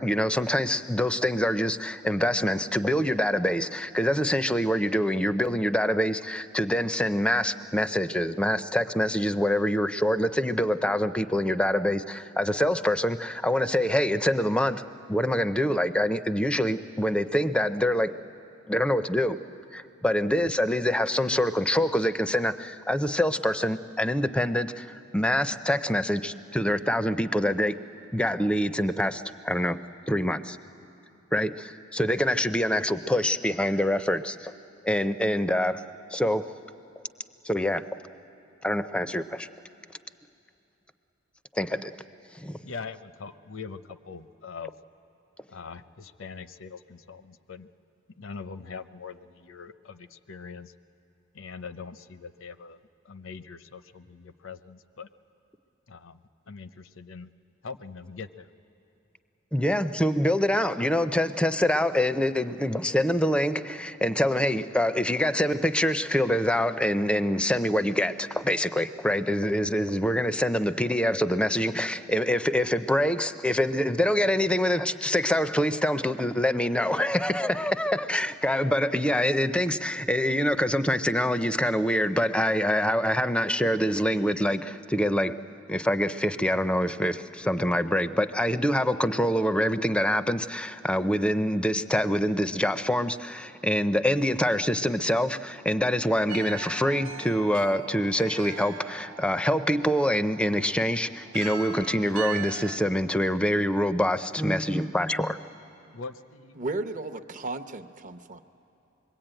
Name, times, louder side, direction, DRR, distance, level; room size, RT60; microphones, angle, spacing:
voice 1, 0.0-18.1 18.7-19.4 19.7-27.8 28.1-29.8 30.1-30.6 31.3-34.5 34.8-35.8 36.1-36.5 37.4-37.8 38.6-39.5 41.5-41.9 42.3-42.6 59.5-85.4 85.7-105.4, equal, 5° left, 12 dB, 0.5 m, -25 dB
voice 2, 42.6-44.7 45.5-47.7 48.2-50.7 51.3-52.8 53.0-55.1 55.9-57.3 57.6-58.5 105.9-106.6, left 5 dB, 70° left, 12 dB, 0.7 m, -42 dB
Loreta bell toy, 96.3-102.8, right 5 dB, 80° right, 1.1 m, -40 dB
voice 3, 106.6-108.4, right 2 dB, 40° right, 10 dB, 0.8 m, -34 dB
25.0 x 22.0 x 9.0 m, 2.7 s
head